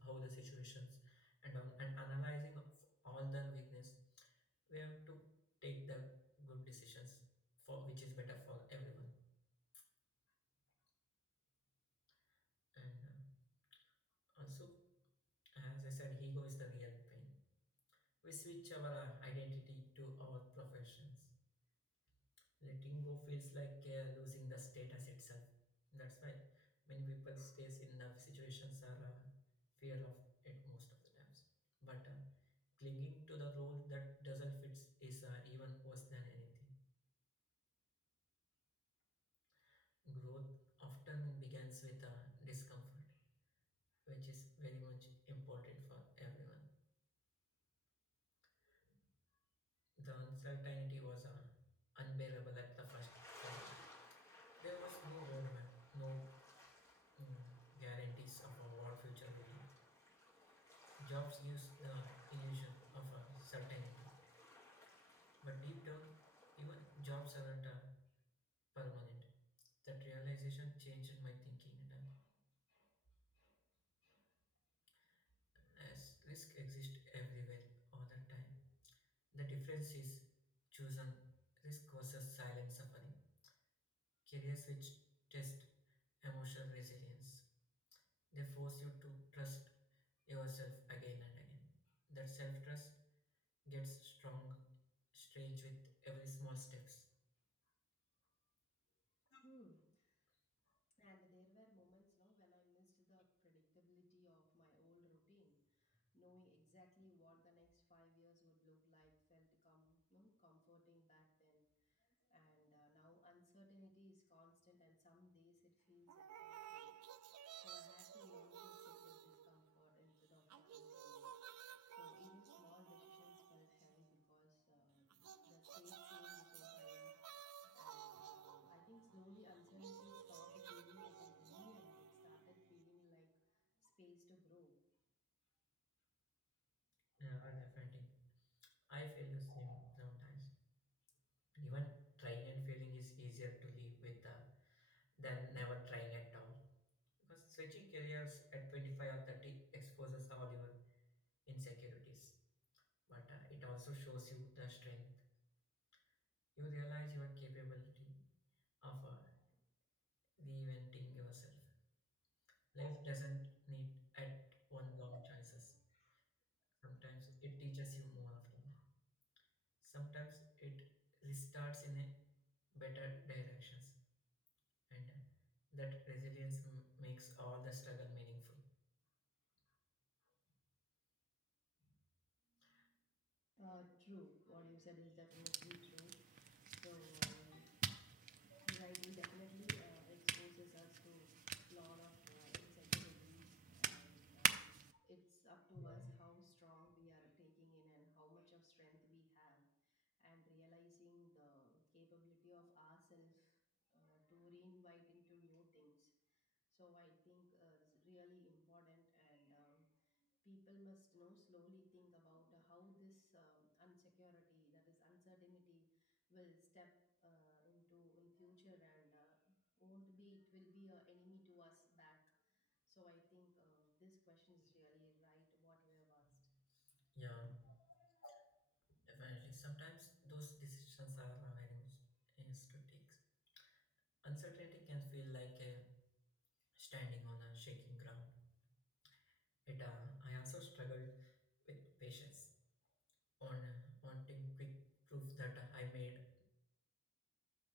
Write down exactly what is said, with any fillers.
how the situations and all, and analyzing of all the weakness, we have to take the good decisions for which is better for everyone. And uh, also, as I said, ego is the real pain. We switch our uh, identity to our professions. Letting go feels like uh, losing the status itself. That's why many people stays in the situations are uh, fear of it most of the times. But uh, clinging to the role that doesn't fit is uh, even worse than anything. Growth often begins with uh, discomfort, which is very much important for everyone. The uncertainty was uh, unbearable at the first time. There was no roadmap, no mm, guarantees of uh, what future will be. Jobs use the illusion of uh, certainty, but deep down, even jobs aren't uh, permanent. That realization changed my thinking, and uh, as risk exists everywhere all the time. The difference is chosen risk versus silent suffering. Careers which test emotional resilience. They force you to trust yourself again and again. That self trust gets strong, strange with every small steps. Hmm. And there were moments now when I missed the predictability of my old routine. Knowing exactly what the next five years would look like felt com- you know, comforting back then. And uh, now uncertainty is constant, and some days it feels exhausting. So I had to learn to sit with discomfort instead of running from it. So even small decisions felt heavy because um, the stakes seemed so high. And um, I think slowly uncertainty stopped feeling like an enemy and it started feeling like space to grow. Yeah, I definitely. I feel the same sometimes. Even trying and failing is easier to live with uh, than never trying at all. Because switching careers at twenty-five or thirty exposes all your insecurities, but uh, it also shows you the strength. You realize your capability of uh, reinventing yourself. Life doesn't need at one long choices. Sometimes it teaches you more often. Sometimes it restarts in a better directions, and uh, that resilience m- makes all the struggle meaningful. Uh, true. What you said is definitely true. So, um, right, it definitely uh, exposes us to a lot of uh, insecurities, and uh, it's up to us how strong we are taking in and how much of strength we have, and realizing the capability of ourselves uh, to reinvite into new things. So I think uh, it's really important, and um, people must, you know, slowly think about uh, how this um, unsecurity, that is uncertainty, will step uh, into in future, and uh, won't be, it will be a enemy to us back. So I think uh, this question is really right what you have asked. Yeah, definitely. Sometimes those decisions are uh, very much is to take. Uncertainty can feel like a standing on a shaking ground. It, uh, I also struggled with patience on uh, wanting quick proof that I made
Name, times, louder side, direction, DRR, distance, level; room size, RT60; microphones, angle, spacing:
voice 1, 0.0-2.7 3.0-4.4 4.7-5.2 5.6-7.3 7.6-9.3 12.7-13.3 13.7-13.8 14.3-14.8 15.5-17.4 18.2-21.3 22.6-25.6 25.9-29.3 29.8-31.4 31.8-32.3 32.8-36.8 39.5-43.2 44.1-46.7 48.6-49.0 50.0-51.6 51.9-53.8 54.1-56.4 57.2-59.7 61.0-64.1 65.4-66.1 66.5-67.9 68.7-69.4 69.8-72.3 72.7-72.9 73.4-73.6 74.0-74.2 75.0-75.2 75.5-78.9 79.3-80.3 80.7-81.3 81.6-83.2 83.4-83.5 84.3-85.0 85.3-85.7 86.2-87.4 87.9-88.0 88.3-89.7 90.3-91.7 92.1-93.0 93.6-94.8 95.1-97.0 99.3-99.4 137.2-138.3 138.6-140.5 141.5-146.8 147.2-150.8 151.5-152.3 152.7-155.2 156.6-158.2 158.8-159.4 160.4-161.7 162.7-165.8 166.1-166.2 166.8-168.8 169.8-170.9 171.2-172.2 172.7-174.0 174.9-175.3 175.7-178.7 182.5-182.9 187.5-187.7 195.7-196.1 226.2-226.4 227.1-227.7 228.2-228.4 229.0-232.0 232.4-233.2 233.6-233.8 234.2-236.0 236.7-238.5 239.0-239.4 239.7-241.3 241.6-242.5 243.4-246.4, left 1 dB, 80° left, 1 dB, 3.7 m, -52 dB
sound 1, 52.9-67.5, left 1 dB, 15° left, 2.1 m, -63 dB
voice 2, 99.4-100.2 101.0-117.0 117.6-121.3 121.7-127.5 127.7-134.7 137.2-137.3 139.7-139.8 165.7-166.1 168.7-168.8 183.6-187.7 188.4-203.6 203.9-206.5 206.7-210.2 210.4-216.9 217.2-226.3 227.6-228.4 229.1-229.3, left 1 dB, 30° left, -1 dB, 2.4 m, -65 dB
sound 2, 116.1-120.1 120.4-124.1 125.1-133.1, right 9 dB, 90° right, 0.4 m, -57 dB
sound 3, 185.3-194.9, right 7 dB, 35° right, 0.5 m, -47 dB
13.0 x 7.3 x 5.1 m, 0.83 s
head